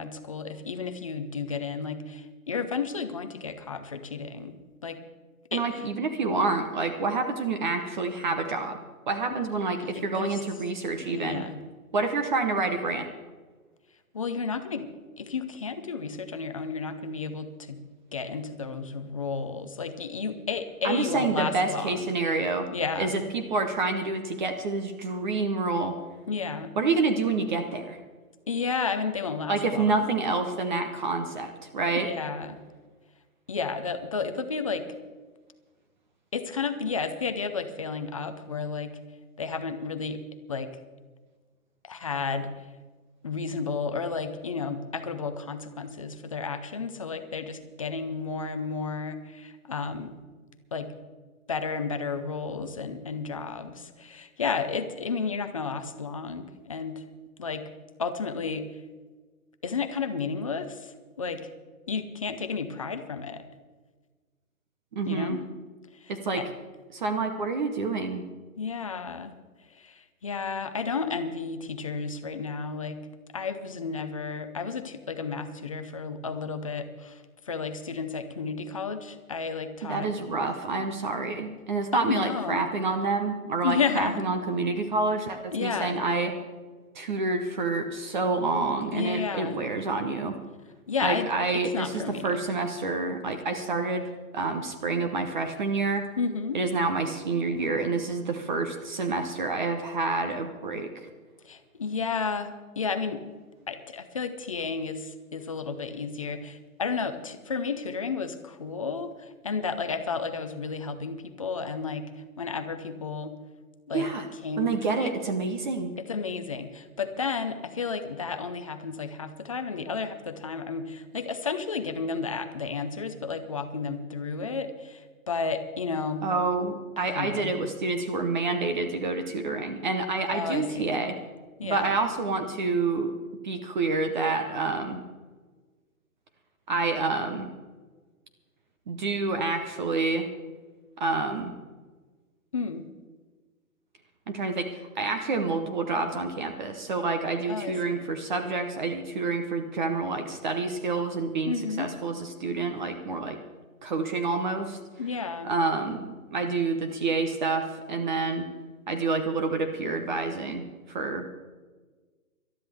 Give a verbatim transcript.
at school, if even if you do get in, like, you're eventually going to get caught for cheating. Like, And it, like, even if you aren't, like, what happens when you actually have a job? What happens when, like, if you're going into research even, yeah. what if you're trying to write a grant? Well, you're not going to, if you can't do research on your own, you're not going to be able to get into those roles. Like, you, a, I'm just saying the best long. case scenario yeah. is if people are trying to do it to get to this dream role. Yeah. What are you going to do when you get there? Yeah, I mean, they won't last Like, if long. nothing else than that concept, right? Yeah. Yeah, that, that, it'll be, like, it's kind of, yeah, it's the idea of, like, failing up, where, like, they haven't really, like, had reasonable or, like, you know, equitable consequences for their actions. So, like, they're just getting more and more, um, like, better and better roles and, and jobs. Yeah, it's, I mean, you're not going to last long. And, like, ultimately, isn't it kind of meaningless? Like, you can't take any pride from it, mm-hmm. you know? It's like, so I'm like, what are you doing? Yeah. Yeah, I don't envy teachers right now. Like, I was never, I was a, tu- like a math tutor for a little bit for, like, students at community college. I, like, taught. That is rough. I'm sorry. And it's not oh, me, like, no. crapping on them or, like, yeah. crapping on community college. That's yeah. me saying I tutored for so long and yeah. it, it wears on you. Yeah, like, it, I this is the me. first semester. Like, I started um, spring of my freshman year. Mm-hmm. It is now my senior year, and this is the first semester I have had a break. Yeah, yeah. I mean, I, I feel like TAing is is a little bit easier. I don't know. T- for me, tutoring was cool, and that, like, I felt like I was really helping people, and, like, whenever people. Like, yeah, came when they get it, it's amazing. It's amazing. But then I feel like that only happens, like, half the time, and the other half of the time I'm, like, essentially giving them the the answers, but, like, walking them through it. But, you know. Oh, I, I did it with students who were mandated to go to tutoring. And I, I oh, do I T A. Yeah. But I also want to be clear that um, I um, do actually... Um, hmm. I'm trying to think. I actually have multiple jobs on campus. So, like, I do oh, tutoring for subjects. I do tutoring for general, like, study skills and being mm-hmm. successful as a student, like, more like coaching almost. Yeah. Um, I do the T A stuff, and then I do, like, a little bit of peer advising for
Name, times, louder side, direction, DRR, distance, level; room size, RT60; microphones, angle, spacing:
voice 1, 0.0-4.6 4.8-5.0 5.5-5.8 9.8-10.3 11.1-11.6 14.1-14.9 15.2-17.8 18.1-22.1 22.7-23.2 26.3-26.7 28.5-30.1 31.9-32.6 33.5-34.8 36.3-38.9 39.4-40.2 40.5-40.7 41.8-42.5 43.2-50.1 50.7-50.9 51.5-57.0 57.4-57.6 58.0-58.6 59.6-61.5 61.9-63.4 65.1-65.4 66.0-66.5 68.6-69.4 69.7-73.0 73.3-80.1 81.9-82.6 83.6-84.2 85.5-86.0 88.9-89.6 90.9-91.3 91.7-92.4 96.2-96.6 101.4-103.2 103.7-112.1 112.4-113.3 113.9-114.1 114.4-115.1 116.1-126.2 127.0-127.5 130.3-131.0 131.6-132.0 142.5-142.9 147.5-148.1 151.5-151.9 155.0-155.5, left 5 dB, 25° left, 9 dB, 0.6 m, -32 dB
voice 2, 5.5-8.8 9.1-11.4 11.9-13.1 20.8-22.7 23.0-25.9 26.8-28.0 29.5-32.1 64.9-65.4 66.1-66.4 66.9-68.2 79.8-86.3 86.9-90.3 91.0-96.0 96.5-101.1 113.9-114.2 114.6-115.9 126.2-131.2 131.6-133.1 133.4-135.0 136.7-137.5 138.9-140.3 141.0-141.5 144.3-153.4 153.8-154.8 155.4-158.5 158.9-161.3, right 3 dB, 30° right, 7 dB, 1.0 m, -28 dB
21.5 x 12.5 x 3.5 m, 1.4 s
hypercardioid pair, 160°, 44 cm